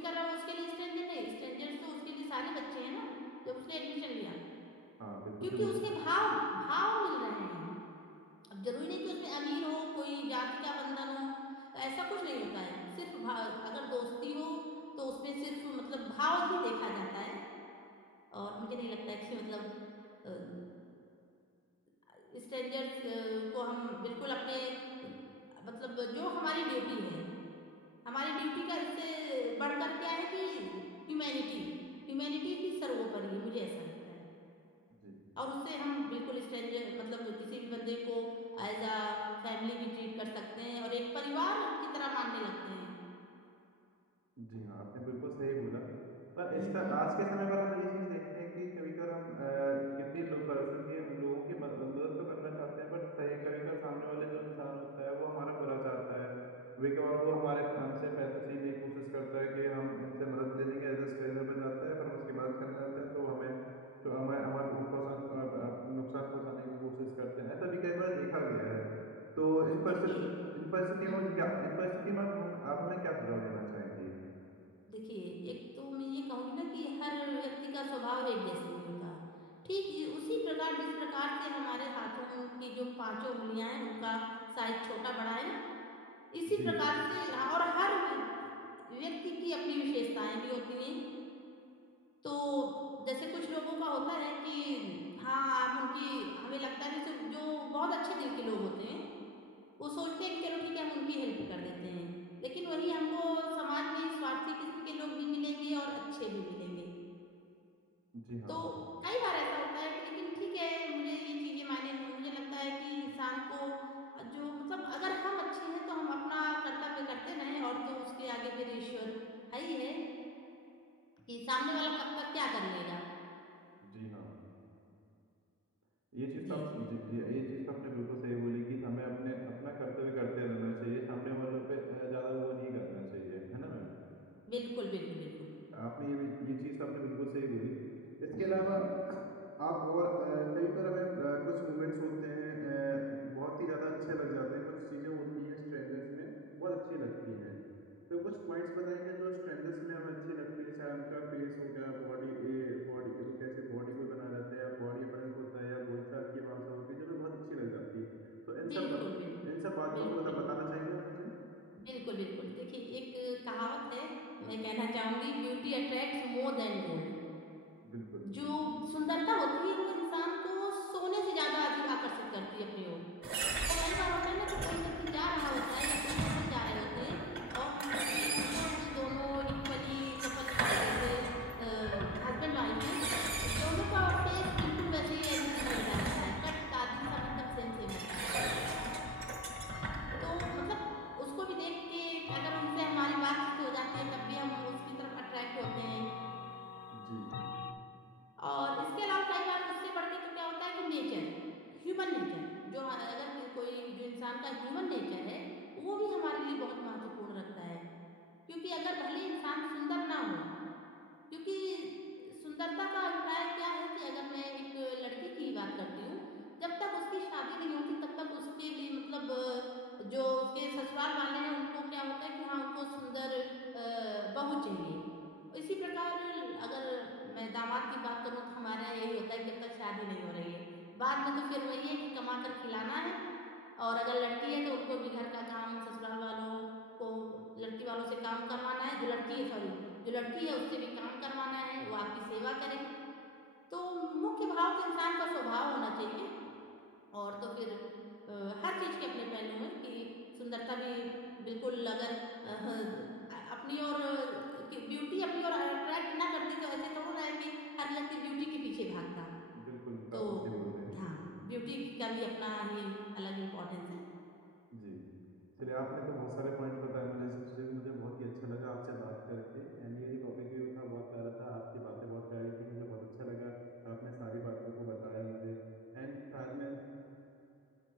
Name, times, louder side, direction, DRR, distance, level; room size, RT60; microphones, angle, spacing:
voice 1, 0.0-3.1 3.4-4.4 5.4-7.7 8.5-11.3 11.6-14.6 15.0-17.4 18.3-19.7 20.2-20.5 22.1-25.1 25.6-27.3 28.0-30.8 31.1-31.7 32.1-34.2 35.4-38.3 38.6-42.9 46.5-47.0 70.1-70.3 71.0-71.4 74.9-79.2 79.6-84.3 84.6-85.6 86.3-88.5 88.8-91.0 92.2-92.7 93.0-99.0 99.8-102.1 102.4-106.9 108.5-113.8 114.1-119.1 119.5-120.0 121.3-123.0 126.4-126.9 134.5-135.5 138.4-138.8 158.6-159.3 159.9-160.4 161.9-164.1 164.4-167.1 168.2-173.0 173.8-177.2 177.5-181.2 181.6-183.0 183.4-188.3 190.2-190.9 191.2-196.1 198.4-201.3 201.8-205.4 205.8-207.8 208.5-210.5 211.3-211.9 212.2-216.2 216.6-219.6 220.0-223.4 223.7-225.0 225.5-230.6 230.9-233.2 233.8-236.6 237.0-239.7 240.0-242.9 243.7-246.3 247.1-247.8 248.3-250.1 250.4-251.1 251.4-252.2 252.4-257.5 257.8-259.3 260.1-260.4 260.9-264.0, left 1 dB, 20° left, 0 dB, 0.7 m, -38 dB
voice 2, 5.0-5.8 35.0-35.2 44.4-45.9 46.3-56.3 56.8-63.5 64.0-68.8 69.4-70.1 70.5-74.1 86.6-86.7 108.1-108.6 123.8-124.3 126.1-133.9 135.7-137.8 138.2-139.3 139.6-144.6 144.9-146.3 146.6-147.5 148.1-158.1 158.5-159.0 159.4-161.3 167.8-168.3 190.4-190.5 196.9-197.3 259.5-261.0 264.7-265.0 265.6-273.5 273.8-275.6 275.9-276.8, right 2 dB, 70° right, -1 dB, 0.7 m, -38 dB
sound 1, 173.2-190.6, right 2 dB, 45° right, 0.9 m, -37 dB
sound 2, 178.5-197.7, left 6 dB, 75° left, 0.3 m, -46 dB
9.2 x 5.2 x 4.7 m, 2.6 s
head